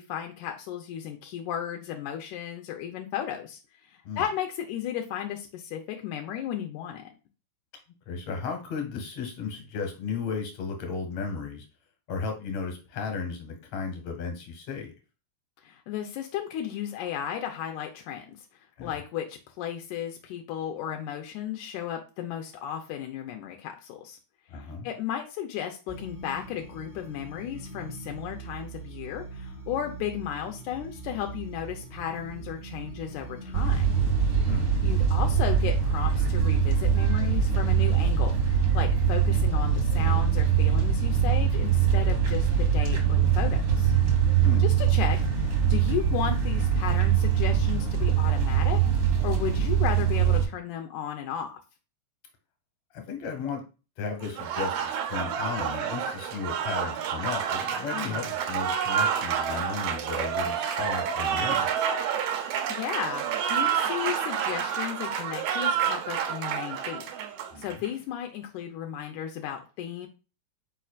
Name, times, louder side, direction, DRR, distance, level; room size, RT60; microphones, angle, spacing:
voice 1, 0.0-3.6 3.9-7.1 15.6-18.4 18.8-24.2 24.8-33.9 34.8-43.9 44.4-48.8 49.2-51.5 57.9-58.3 62.4-67.0 67.6-70.1, left 10 dB, 85° left, 3 dB, 2.0 m, -34 dB
voice 2, 8.1-11.7 12.1-14.9 18.8-19.0 24.5-24.9 34.4-34.7 44.4-44.7 52.9-53.6 54.0-61.7 67.5-67.8, left 5 dB, 65° left, 4 dB, 2.2 m, -34 dB
sound 1, 25.9-34.6, right 3 dB, 40° right, 0.6 m, -42 dB
wayside at harbor, 33.5-50.5, right 7 dB, 65° right, 0.9 m, -23 dB
Applause, 54.2-67.9, right 8 dB, 85° right, 1.4 m, -29 dB
4.8 x 4.3 x 2.4 m, 0.32 s
omnidirectional pair, 3.5 m